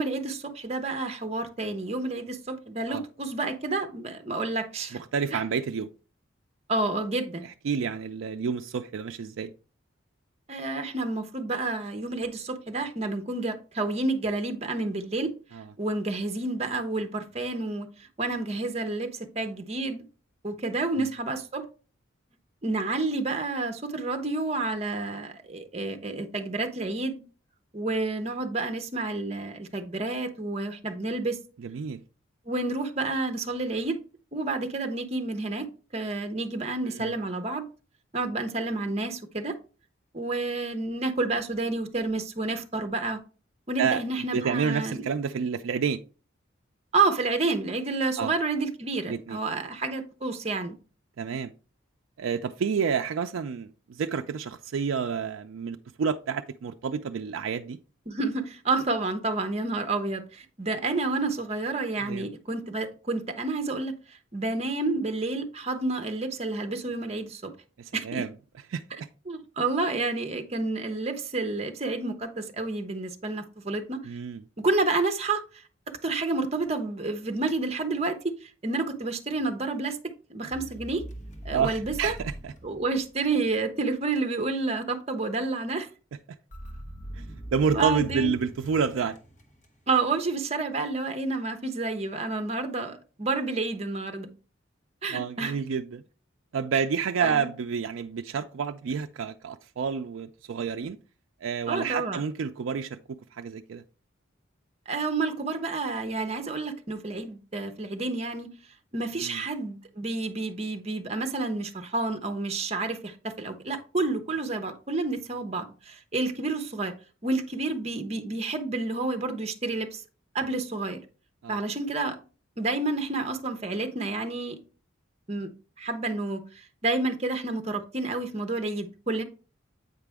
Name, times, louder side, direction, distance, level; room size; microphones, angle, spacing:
voice 1, 0.0-5.0 5.3-5.4 6.7-7.5 10.5-15.3 15.8-17.9 18.2-20.0 20.4-21.6 22.6-27.2 27.7-31.4 32.5-34.0 34.3-37.7 38.1-39.6 40.1-43.2 43.7-45.0 46.9-50.8 58.1-63.9 64.3-67.5 67.9-68.2 69.3-74.0 74.6-75.4 76.0-80.0 80.3-81.0 81.4-82.2 82.6-85.9 87.7-88.3 89.9-94.3 95.0-95.6 97.2-97.4 101.7-102.2 104.9-108.5 108.9-116.9 117.2-120.0 120.3-121.0 121.5-122.2 122.6-124.6 125.3-125.5 125.8-129.2, right 3 dB, 30° right, 0.8 m, -29 dB
voice 2, 5.1-5.9 7.6-9.5 15.5-15.6 21.0-21.1 31.6-32.0 36.8-37.1 43.8-44.0 44.3-46.0 48.2-48.3 49.1-49.4 51.2-51.5 52.2-57.8 62.0-62.3 67.8-68.3 68.7-68.8 74.0-74.4 81.5-82.5 87.1-89.1 95.1-96.0 96.5-101.0 101.4-103.0 103.3-103.8 109.2-109.4 121.4-121.6, right 6 dB, 80° right, 0.4 m, -29 dB
sound 1, 80.5-83.5 86.5-89.9, right 1 dB, 40° left, 1.1 m, -42 dB
8.1 x 4.9 x 3.5 m
head